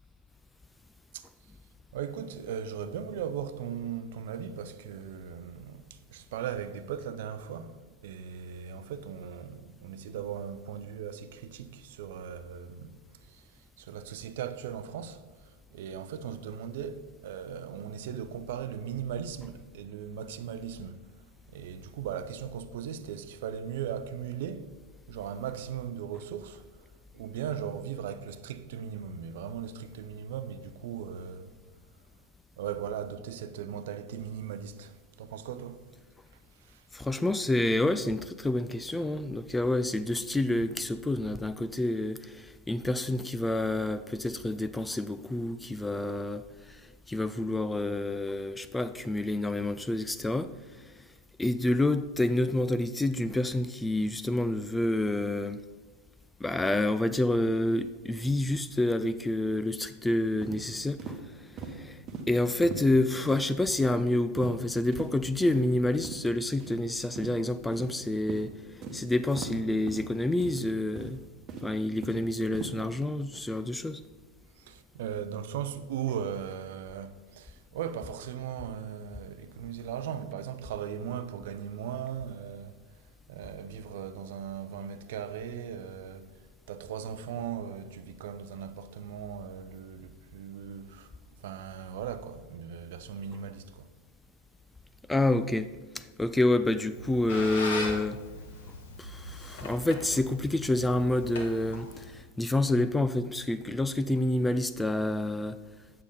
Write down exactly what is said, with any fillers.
Ouais, écoute, euh, j'aurais bien voulu avoir ton, ton avis parce que euh, je parlais avec des potes la dernière fois et en fait on, on essaie d'avoir un point de vue assez critique sur, euh, sur la société actuelle en France et en fait on se demandait, euh, on essayait de comparer le minimalisme et le maximalisme et du coup bah, la question qu'on se posait c'était est-ce qu'il fallait mieux accumuler genre un maximum de ressources ou bien genre vivre avec le strict minimum, mais vraiment le strict minimum et du coup euh, ouais, voilà, adopter cette mentalité minimaliste. T'en penses quoi, toi? Franchement, c'est ouais, c'est une très très bonne question, hein. Donc, ah ouais, c'est deux styles euh, qui s'opposent. On a d'un côté euh, une personne qui va peut-être dépenser beaucoup, qui va, qui va vouloir, euh, je sais pas, accumuler énormément de choses, et cetera. Et de l'autre, tu as une autre mentalité d'une personne qui justement veut, euh, bah, on va dire, euh, vit juste avec euh, le strict nécessaire. Et en fait, euh, pff, ouais, je sais pas s'il y a un mieux ou pas. En fait, ça dépend. Quand tu dis minimaliste, le strict nécessaire, c'est-à-dire, exemple, par exemple, ses, ses dépenses, il les économise, euh, enfin, il économise le- son argent, ce genre de choses. Euh, dans le sens où, euh, ouais, pas forcément euh, économiser l'argent, mais par exemple travailler moins pour gagner moins, euh, euh, vivre dans un vingt mètres carrés, euh, t'as trois enfants, euh, tu vis quand même dans un appartement euh, le, le plus. Enfin, voilà quoi, une version minimaliste quoi. Ah, ok. Ok, ouais, bah du coup, euh, en fait, c'est compliqué de choisir un mode euh, différent, ça dépend en fait, parce que lorsque tu es minimaliste, t'as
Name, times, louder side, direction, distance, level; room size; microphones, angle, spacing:
voice 1, 1.9-21.0 21.5-24.7 25.1-26.8 27.1-31.5 32.6-35.8 36.6-36.9 68.9-69.0 74.6-82.8 83.3-86.3 86.7-91.1 91.4-93.9, right 8 dB, 55° right, 0.6 m, -38 dB
voice 2, 36.9-46.8 47.1-50.9 51.4-55.6 56.4-61.2 61.6-62.0 62.3-68.5 68.9-71.2 71.6-74.0 95.1-98.2 99.0-105.6, left 1 dB, 5° left, 0.3 m, -28 dB
sound 1, 60.4-60.6 61.0-61.2 61.6-61.8 62.1-62.2 62.6-62.8 63.3-63.4 63.8-64.0 64.3-64.6 64.9-65.1 65.5-65.7 66.0-66.2 66.6-66.8 67.1-67.3 67.7-68.0 68.3-68.4 68.8-69.0 69.4-69.5 69.9-70.1 70.4-70.6 70.9-71.2 71.5-72.2 72.5-72.7, right 4 dB, 30° right, 1.2 m, -39 dB
Squeak, 96.8-102.3, left 2 dB, 60° left, 1.7 m, -40 dB
8.3 x 6.5 x 5.4 m
figure-of-eight pair, 90°, 0 cm